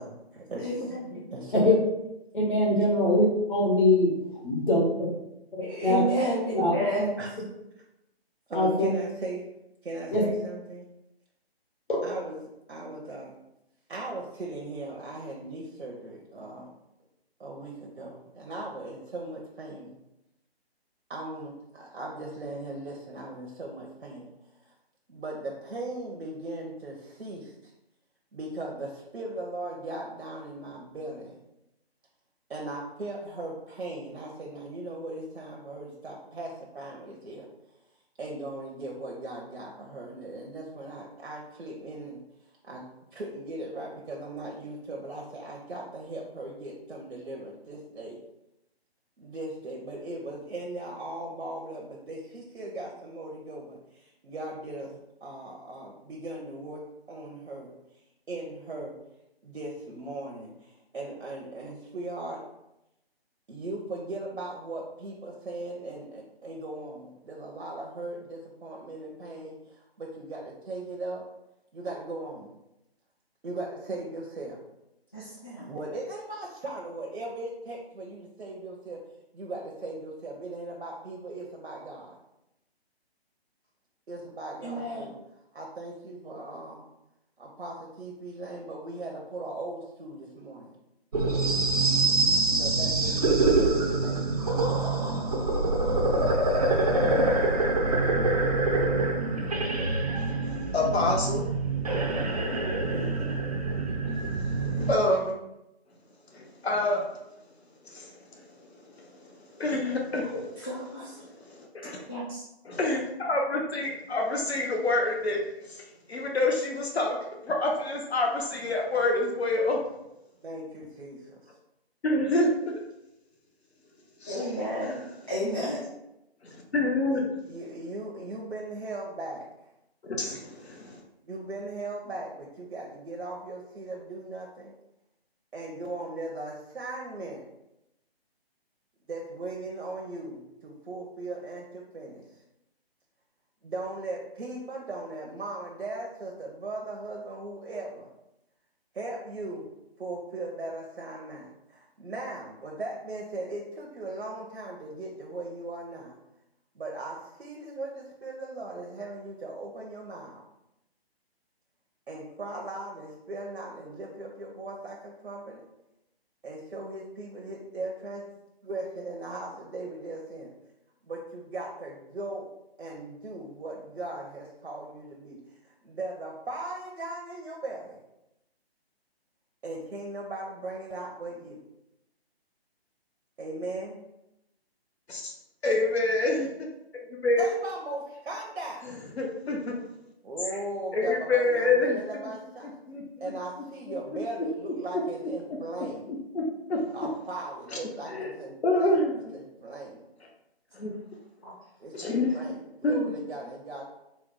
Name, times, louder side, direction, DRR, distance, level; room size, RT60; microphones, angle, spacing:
voice 1, 0.0-0.8 1.3-1.7 7.2-7.4 8.5-9.4 9.8-10.9 12.0-12.4 12.7-13.3 13.9-16.7 17.4-19.9 21.1-24.3 24.6-24.7 25.1-27.7 28.3-31.4 32.5-37.5 38.2-42.2 42.6-42.8 43.1-48.2 49.2-57.7 58.3-58.9 59.4-62.4 63.5-71.3 71.7-72.5 73.4-74.6 75.7-79.0 79.3-82.2 84.1-85.2 85.5-86.9 87.4-90.7 92.4-95.2 95.6-98.1 102.8-103.4 104.7-105.2 120.4-121.4 127.1-129.5 131.2-134.7 135.5-137.4 139.1-142.3 143.6-148.1 148.9-149.7 150.0-156.2 156.7-160.4 162.1-165.6 166.4-168.2 168.6-170.5 171.1-172.5 172.8-175.4 175.6-178.0 179.6-181.6 183.4-184.0 187.3-188.8 190.2-192.8 193.2-196.2 196.9-200.0 201.8-203.9, right 2 dB, 70° right, -1 dB, 0.7 m, -38 dB
voice 2, 0.6-1.2 5.6-7.2 75.1-75.7 84.6-85.1 110.3-111.2 112.1-112.4 124.3-125.0 125.3-125.9 201.4-201.5, equal, 25° left, -7 dB, 0.4 m, -31 dB
voice 3, 2.3-4.1 4.4-5.1 5.8-6.0 6.6-6.7 8.5-8.9 10.1-10.2 11.9-12.0, left 1 dB, 50° left, -2 dB, 1.3 m, -22 dB
sound 1, 91.1-104.9, right 2 dB, 40° right, 0.4 m, -25 dB
voice 4, 100.2-101.5 104.2-105.3 106.3-107.0 107.9-108.1 109.6-110.3 111.2-112.0 112.7-115.4 115.7-115.8 116.1-117.2 117.4-119.8 122.0-122.5 124.2-124.5 124.8-124.9 126.4-127.3 130.0-131.0 185.1-185.3 185.6-186.7 187.2-187.4 189.2-189.8 190.9-192.0 192.9-193.3 195.8-195.9 196.3-196.8 198.1-198.3 198.6-199.2 200.7-201.0 201.9-202.3 202.8-203.1, left 2 dB, 75° left, 0 dB, 0.9 m, -27 dB
4.0 x 2.2 x 3.7 m, 0.88 s
figure-of-eight pair, 145°, 32 cm